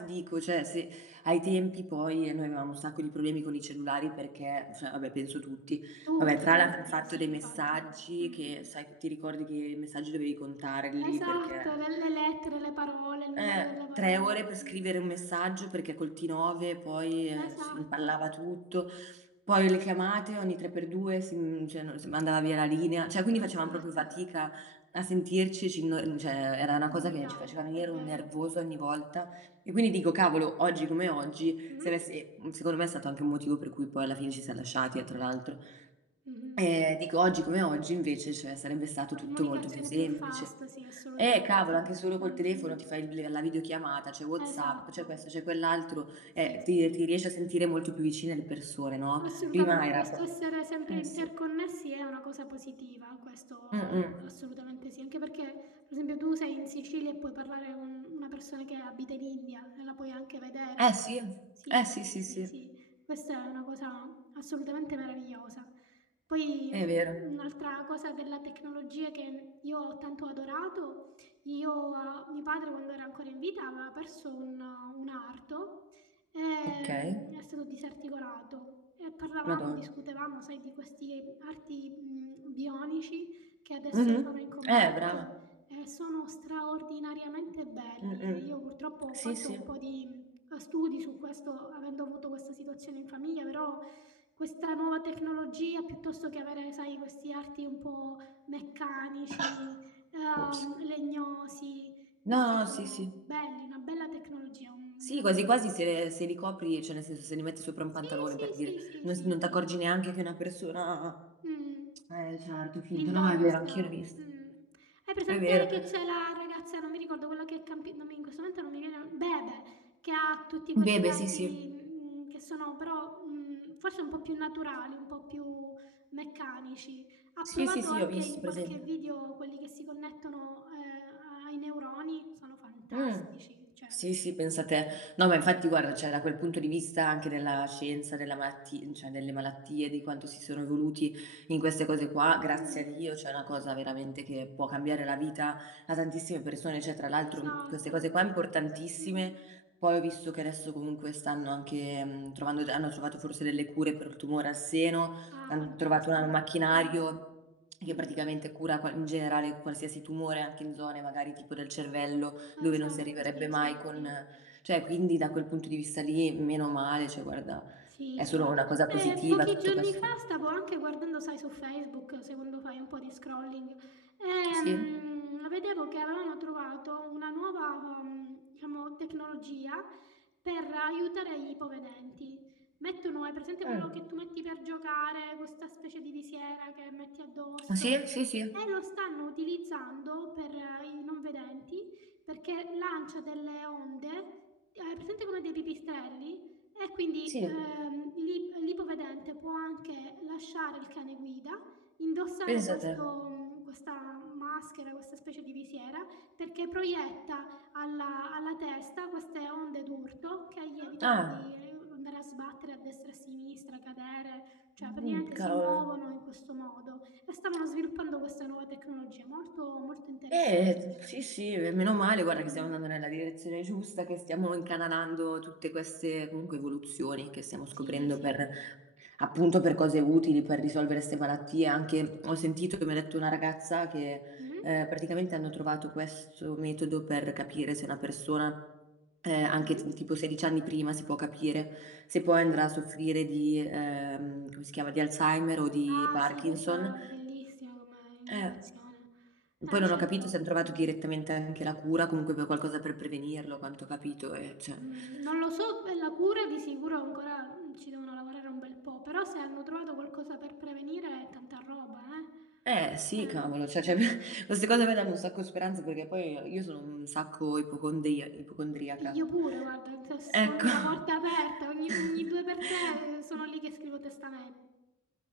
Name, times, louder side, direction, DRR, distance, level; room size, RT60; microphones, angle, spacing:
voice 1, 0.0-11.2 11.5-11.7 13.4-13.7 14.0-19.2 19.5-35.8 36.6-40.5 41.2-49.2 49.5-50.0 50.9-51.0 53.7-54.2 60.8-61.3 61.7-62.5 66.7-67.2 76.9-77.2 79.5-79.8 83.9-84.3 84.6-85.3 88.0-88.4 89.2-89.6 99.3-99.6 102.3-103.1 105.0-108.7 109.0-111.2 112.1-114.1 115.3-115.7 120.8-121.5 127.6-128.7 132.9-133.3 133.9-157.2 157.8-167.8 168.2-169.5 169.8-169.9 174.6-174.8 183.6-183.9 187.7-188.5 197.3-197.5 202.5-203.0 210.8-211.3 214.8-215.8 220.3-228.7 229.0-238.6 239.2-247.1 248.3-248.5 249.6-255.1 262.7-269.1 270.3-271.0 271.9-272.2 272.6-272.9, right 2 dB, 35° right, 7 dB, 1.2 m, -32 dB
voice 2, 6.0-7.8 8.2-8.5 11.0-14.8 17.4-18.1 23.3-23.8 26.9-28.3 31.7-31.9 36.3-36.6 39.2-41.9 42.2-42.8 44.4-45.2 46.4-46.9 49.2-60.9 61.7-62.7 63.1-65.7 66.3-75.7 76.3-78.7 79.0-83.3 83.7-85.3 85.7-90.2 90.5-99.8 100.1-101.9 102.5-105.6 108.0-109.7 111.4-111.9 112.9-134.0 135.4-135.6 142.5-142.9 147.2-148.1 149.0-149.3 155.3-156.3 156.7-157.0 157.9-158.2 162.6-163.0 163.3-164.1 168.0-168.6 168.9-180.2 180.4-182.4 182.8-188.0 188.5-191.9 192.3-194.3 194.7-196.4 196.7-201.6 202.0-214.4 214.8-217.0 217.3-221.0 222.3-222.8 227.7-228.5 234.4-234.7 239.6-239.8 242.4-242.6 245.9-249.1 249.7-250.4 250.6-250.8 254.7-262.3 263.2-263.6 263.8-264.0 269.0-274.5, right 2 dB, 90° right, 2 dB, 2.4 m, -38 dB
24.5 x 15.5 x 6.9 m, 1.0 s
head